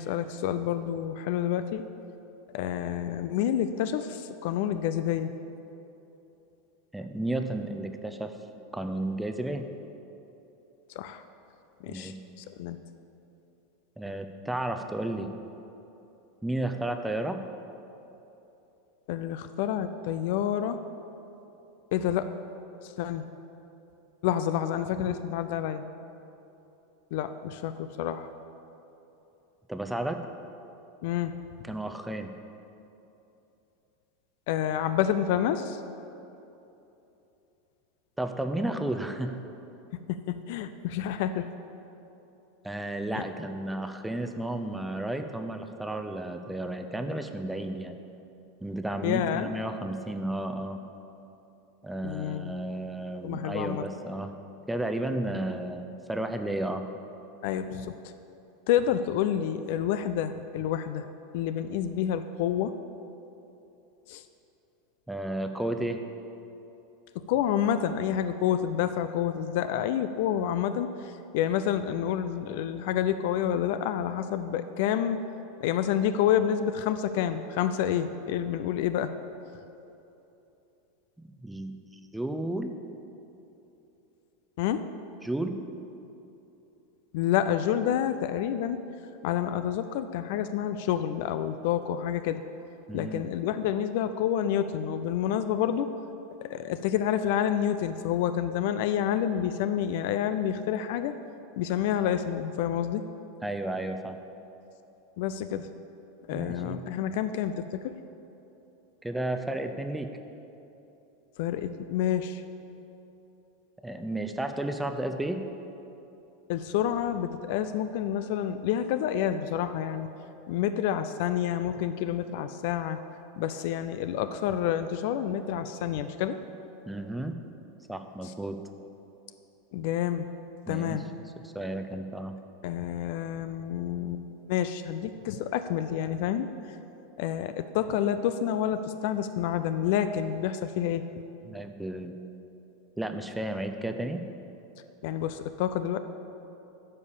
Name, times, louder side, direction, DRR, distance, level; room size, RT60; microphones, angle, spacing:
voice 1, 0.0-1.8 2.5-5.3 11.0-11.2 11.8-12.8 19.1-20.8 21.9-22.3 22.8-23.3 24.2-25.8 27.1-28.3 31.0-31.4 34.5-35.8 40.1-41.5 43.1-43.2 49.0-49.5 52.0-52.6 53.2-53.8 57.4-58.1 58.7-61.1 61.3-62.7 64.1-64.2 67.3-75.2 75.6-79.1 84.6-84.8 87.1-88.8 89.2-92.4 92.9-95.9 96.4-101.1 101.6-103.0 105.2-105.7 106.3-107.9 111.4-112.4 116.5-120.1 120.5-123.0 123.4-126.4 129.7-130.3 130.7-131.0 132.6-136.8 137.2-141.0 145.0-146.0, left 10 dB, 55° left, 10 dB, 0.4 m, -28 dB
voice 2, 6.9-8.3 8.7-9.7 11.9-12.1 14.0-15.3 16.4-17.4 29.7-30.2 31.6-32.3 38.2-39.4 42.6-48.0 48.6-50.8 51.8-54.3 54.7-56.8 65.1-66.0 81.4-81.8 82.1-82.7 85.2-85.5 92.9-93.3 103.4-104.2 106.3-106.8 109.0-110.1 113.8-115.4 126.9-127.4 127.9-128.6 130.7-131.0 131.4-132.4 141.5-142.1 143.0-144.2, right 1 dB, 5° right, 7 dB, 0.6 m, -32 dB
9.6 x 5.4 x 6.9 m, 3.0 s
figure-of-eight pair, 85°, 0 cm